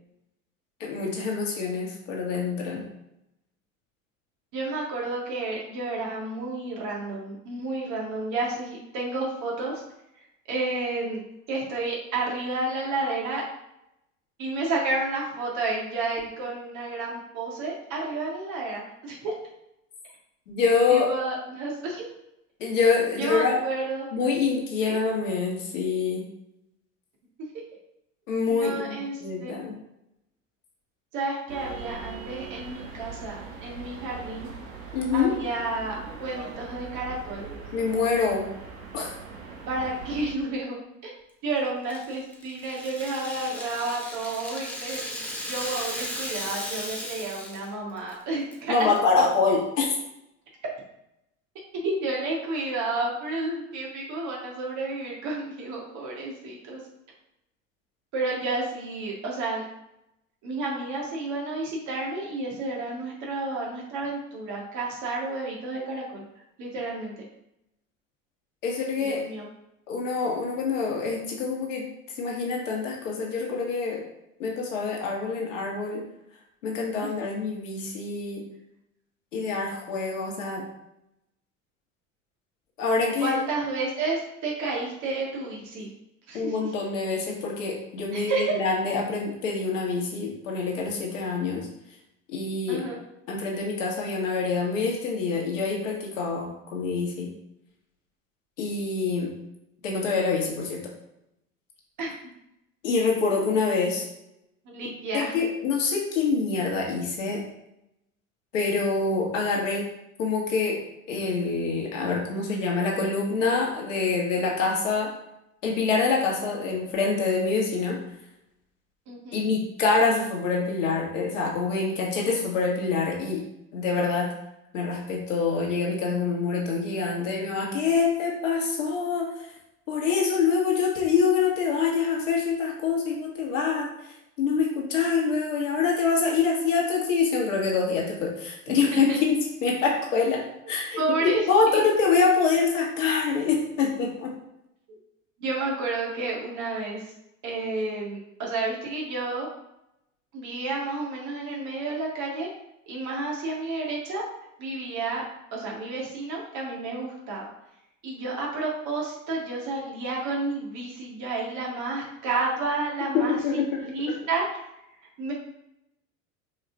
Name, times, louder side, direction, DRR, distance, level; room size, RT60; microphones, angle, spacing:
voice 1, 0.8-2.8 20.5-21.1 22.6-23.6 24.1-26.3 28.3-29.7 34.9-35.3 37.7-38.5 38.9-39.1 48.7-49.9 68.6-69.2 69.9-71.8 72.2-74.0 74.4-76.0 76.6-78.4 79.3-80.6 82.8-83.4 86.3-91.7 92.3-92.8 93.3-97.3 98.6-99.3 99.8-100.8 102.8-104.1 105.1-107.4 108.5-109.9 110.2-110.8 111.1-115.1 115.6-118.0 119.3-123.4 123.7-124.3 124.7-129.3 129.9-133.9 134.4-144.3 163.1-163.6, left 4 dB, 65° left, -1 dB, 1.8 m, -25 dB
voice 2, 4.5-9.8 10.5-11.2 11.5-13.4 14.4-19.3 20.9-22.0 23.2-24.1 24.8-25.0 28.5-29.5 31.1-34.5 35.1-37.5 39.7-40.8 41.0-41.1 41.4-49.3 51.7-56.8 58.1-59.7 60.4-66.3 66.6-67.1 69.0-69.5 83.2-85.9 86.3-86.6 88.1-88.6 92.7-93.0 102.0-102.1 104.7-105.4 119.1-119.4 138.9-139.2 141.0-141.4 145.4-147.0 147.4-149.5 150.3-152.5 152.9-154.2 154.6-155.2 155.5-157.5 158.0-164.6 165.2-165.3, right 2 dB, 45° right, -2 dB, 2.0 m, -31 dB
sound 1, 31.5-40.3, right 5 dB, 70° right, 1.1 m, -41 dB
Rattle (instrument), 41.9-47.7 48.0-48.1 48.5-49.0, left 1 dB, 5° left, 1.1 m, -36 dB
5.7 x 4.8 x 3.4 m, 0.84 s
figure-of-eight pair, 70°, 40 cm